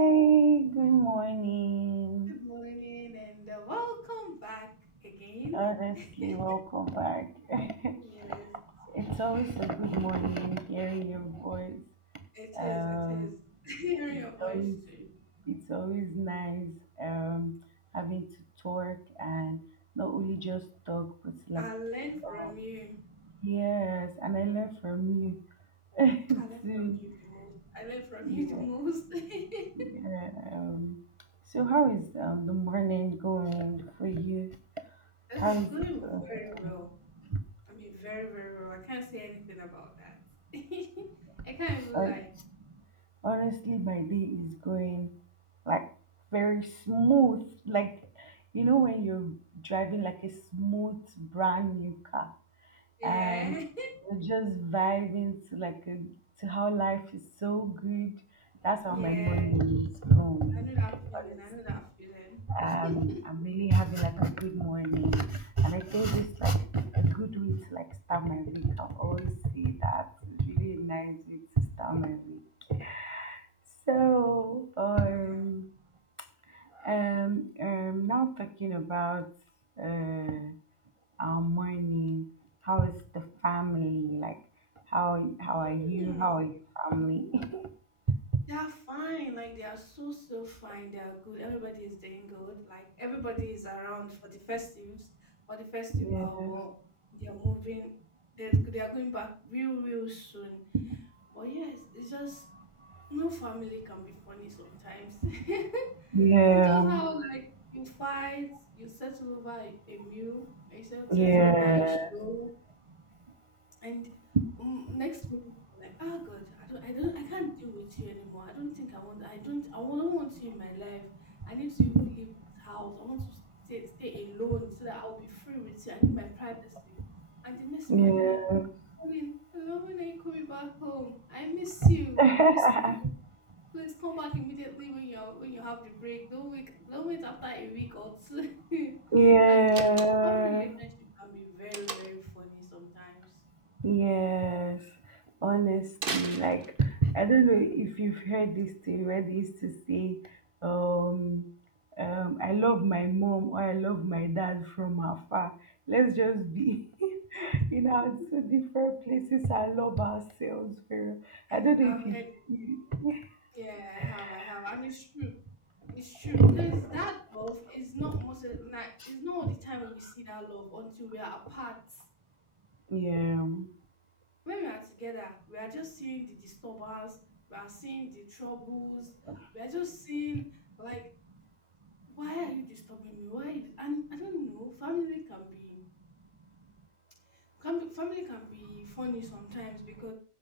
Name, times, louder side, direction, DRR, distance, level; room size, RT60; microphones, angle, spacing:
voice 1, 0.0-2.3 5.5-8.0 8.9-11.8 12.6-13.3 14.1-14.8 15.5-16.7 17.0-17.5 17.9-18.2 18.6-19.6 20.0-20.6 20.9-21.1 21.5-21.6 22.2-22.5 23.4-25.3 26.0-27.0 28.2-28.7 29.8-30.9 31.5-34.5 35.4-35.7 36.0-36.4 41.9-42.1 43.2-45.1 45.7-45.8 46.3-47.9 48.5-49.3 49.6-51.0 51.3-52.3 53.0-53.6 54.1-56.1 56.4-57.0 57.4-58.1 58.6-60.7 61.1-61.2 62.5-65.2 65.6-67.8 68.1-69.3 69.6-70.0 70.5-71.4 71.8-72.4 72.8-73.4 73.9-75.6 76.8-79.2 79.8-80.5 81.2-82.2 82.7-82.9 83.4-84.3 84.9-87.6 95.9-96.5 106.1-107.0 111.1-112.1 127.9-128.6 131.8-131.9 132.2-133.0 139.1-140.7 143.8-144.8 145.4-150.2 150.6-151.4 152.0-155.5 155.9-161.1 161.5-162.2 162.5-162.8 163.0-163.2 163.9-164.5 166.3-166.8 168.0-168.1 169.0-169.1 169.4-169.5 172.9-173.6, right 4 dB, 30° right, 9 dB, 0.8 m, -28 dB
voice 2, 2.3-4.7 5.0-5.6 6.0-6.6 8.0-8.5 12.3-13.4 13.6-15.0 21.5-23.0 26.4-29.9 35.3-36.9 37.7-40.2 40.5-41.0 41.4-42.3 53.0-53.9 58.9-59.6 60.5-62.4 62.8-63.4 75.1-75.4 85.6-86.4 88.5-96.7 97.1-97.9 98.4-100.6 101.3-102.4 103.1-106.2 106.5-107.4 107.7-108.5 108.8-112.5 113.8-114.1 114.6-115.4 115.7-121.1 121.5-122.3 122.6-123.4 123.7-127.0 127.4-128.4 129.0-132.6 133.0-133.1 133.7-138.9 139.5-139.6 140.2-140.9 141.2-143.2 157.3-157.5 161.5-162.3 163.5-165.3 165.9-171.7 174.5-177.2 177.5-179.1 179.5-180.4 180.8-181.0 182.2-185.8 187.6-190.1, equal, 35° left, -1 dB, 5.4 m, -39 dB
Slam, 139.7-140.4 141.7-142.3 146.0-147.1, right 4 dB, 45° right, 1.5 m, -37 dB
16.5 x 7.4 x 5.3 m, 0.40 s
omnidirectional pair, 1.3 m